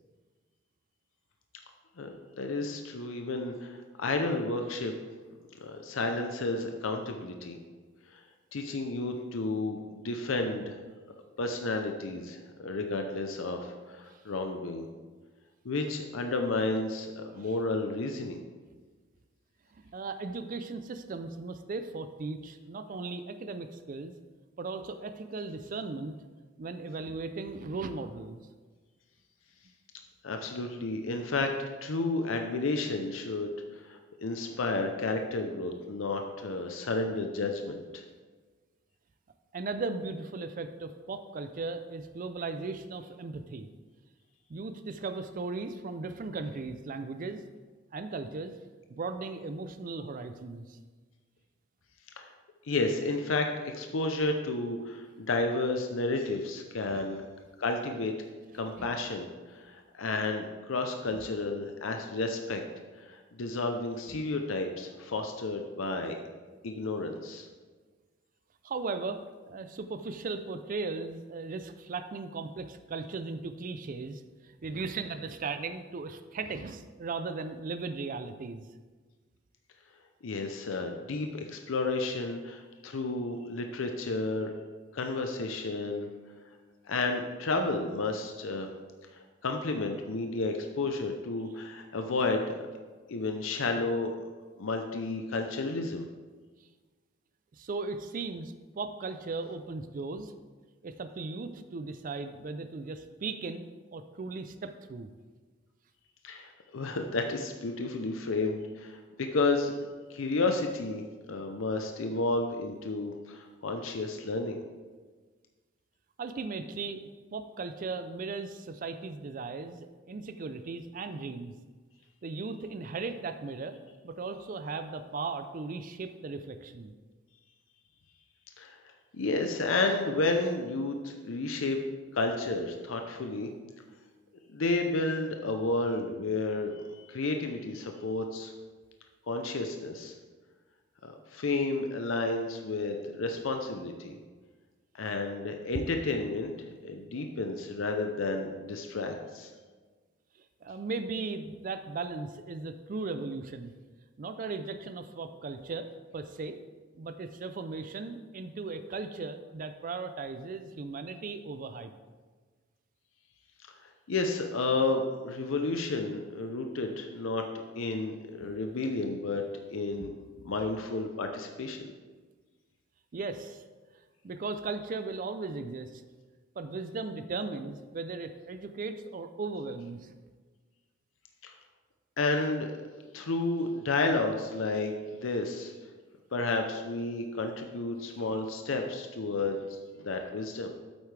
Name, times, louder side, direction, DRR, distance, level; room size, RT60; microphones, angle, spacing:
voice 1, 2.0-4.9 5.6-7.6 8.1-8.2 8.5-10.8 11.4-14.9 15.6-18.4 30.2-38.0 52.2-52.3 52.6-57.2 57.6-58.1 58.5-62.6 63.0-66.2 66.6-67.5 80.2-84.5 84.9-86.1 86.9-88.7 89.1-92.6 93.1-94.1 94.6-96.1 106.2-109.7 110.1-114.6 128.6-128.8 129.1-131.8 132.1-133.5 134.5-138.5 139.3-140.1 141.0-144.2 144.9-149.5 164.1-167.5 167.7-169.4 169.7-170.1 170.4-171.8 181.4-181.5 182.2-185.7 186.3-190.7, left 3 dB, 75° left, 4 dB, 0.6 m, -31 dB
voice 2, 19.7-24.1 24.6-26.1 26.6-28.4 39.5-43.7 44.5-47.4 47.9-48.5 48.9-50.8 56.9-57.1 58.8-58.9 61.1-61.2 68.6-78.6 97.6-100.3 100.8-105.1 116.2-121.5 122.2-123.7 124.0-126.9 150.4-153.7 154.2-155.9 156.1-156.6 156.9-161.9 168.4-168.5 170.0-170.1 173.1-173.6 174.2-176.0 176.6-180.1, right 3 dB, 40° right, 9 dB, 0.4 m, -37 dB
8.2 x 8.1 x 3.3 m, 1.4 s
head